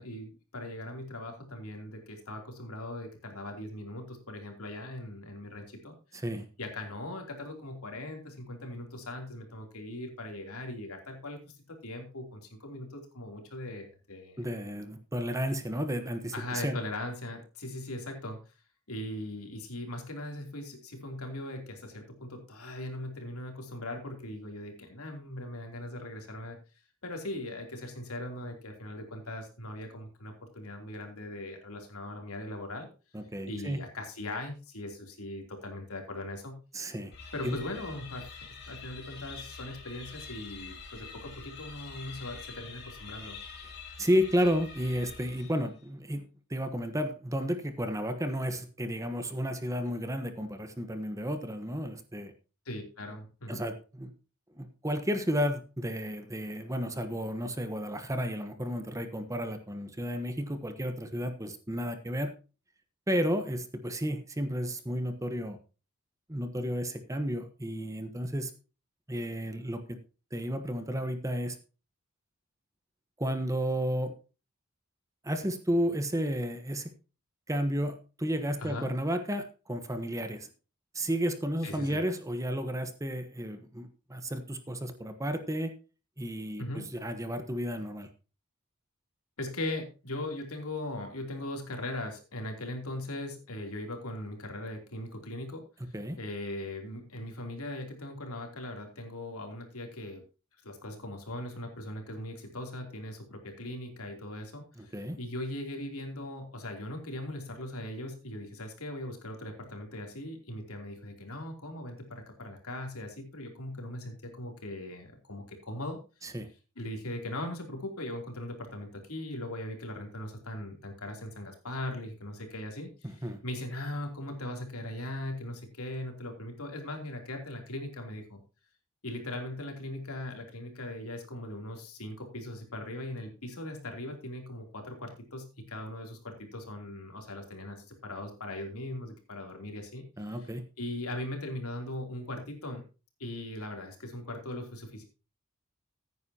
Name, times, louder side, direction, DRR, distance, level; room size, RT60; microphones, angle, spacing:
voice 1, 0.0-5.9 6.6-11.4 11.8-14.5 16.3-18.4 18.9-26.6 27.0-32.9 33.5-36.5 37.3-43.4 52.6-53.6 78.6-78.9 81.6-82.0 86.6-86.9 89.4-95.6 96.2-100.2 100.6-116.0 116.8-128.4 129.0-140.5 140.8-142.8 143.2-145.0, left 1 dB, 80° left, 3 dB, 3.3 m, -39 dB
voice 2, 6.1-6.4 14.4-16.8 33.1-33.8 36.7-37.1 37.4-37.5 44.0-52.3 53.5-54.1 54.5-62.3 63.1-65.6 66.3-68.5 69.1-70.0 70.3-71.6 73.2-74.1 75.2-76.9 77.5-80.5 80.9-85.7 86.2-86.6 86.9-88.1 95.9-96.2 104.8-105.2 116.2-116.5 123.0-123.4 140.2-140.6, equal, 15° right, 8 dB, 1.2 m, -32 dB
sound 1, 37.1-45.8, left 5 dB, 50° left, 2.6 m, -46 dB
15.5 x 9.5 x 2.9 m, 0.32 s
head